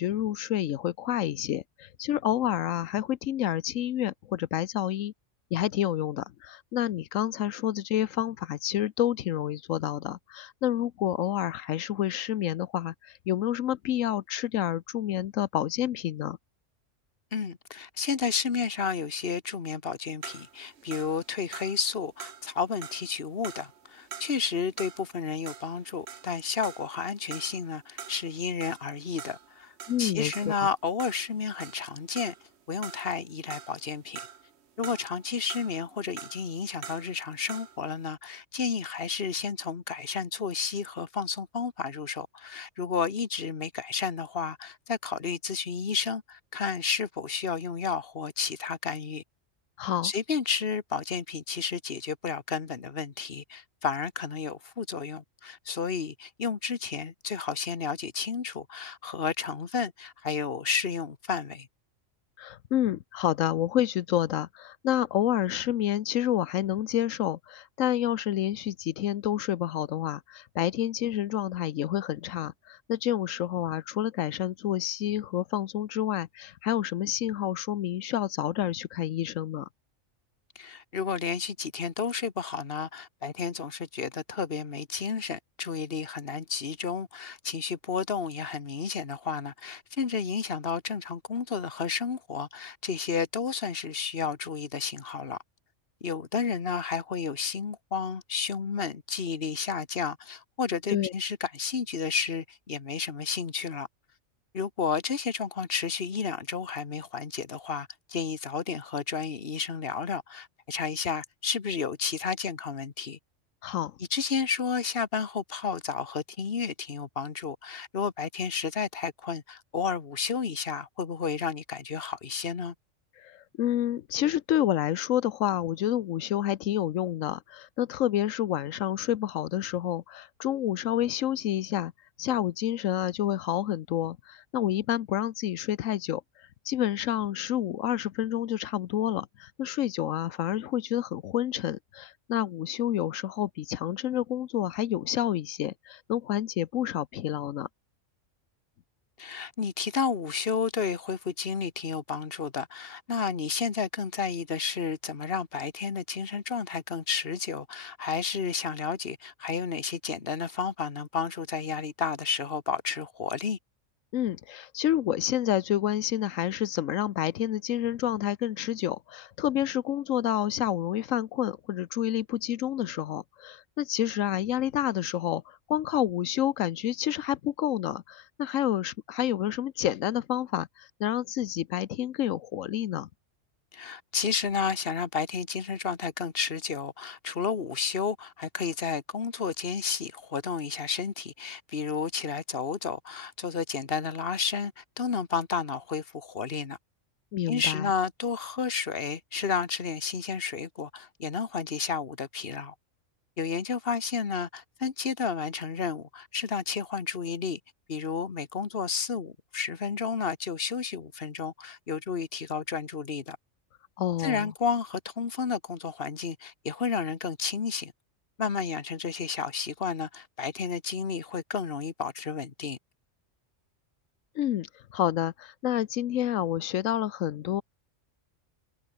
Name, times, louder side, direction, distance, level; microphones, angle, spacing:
voice 1, 0.0-5.1 5.5-16.4 29.9-30.7 49.8-50.1 62.4-79.7 100.9-101.1 113.6-113.9 123.2-131.9 132.2-147.7 164.1-183.1 197.3-197.9 214.0-214.5 224.3-227.6, left 12 dB, 90° left, 1.1 m, -29 dB
voice 2, 17.3-29.7 30.0-32.3 32.7-34.3 34.8-49.2 50.0-61.7 80.5-95.4 96.0-103.9 104.5-113.2 114.1-122.7 149.2-163.6 183.7-196.8 197.5-202.7 203.4-207.6 207.9-213.4 214.2-217.9 218.4-222.8, left 6 dB, 50° left, 1.6 m, -31 dB
sound 1, 20.2-25.2 25.5-32.5 32.8-34.5 34.8-37.8, right 7 dB, 60° right, 1.3 m, -45 dB
omnidirectional pair, 1.3 m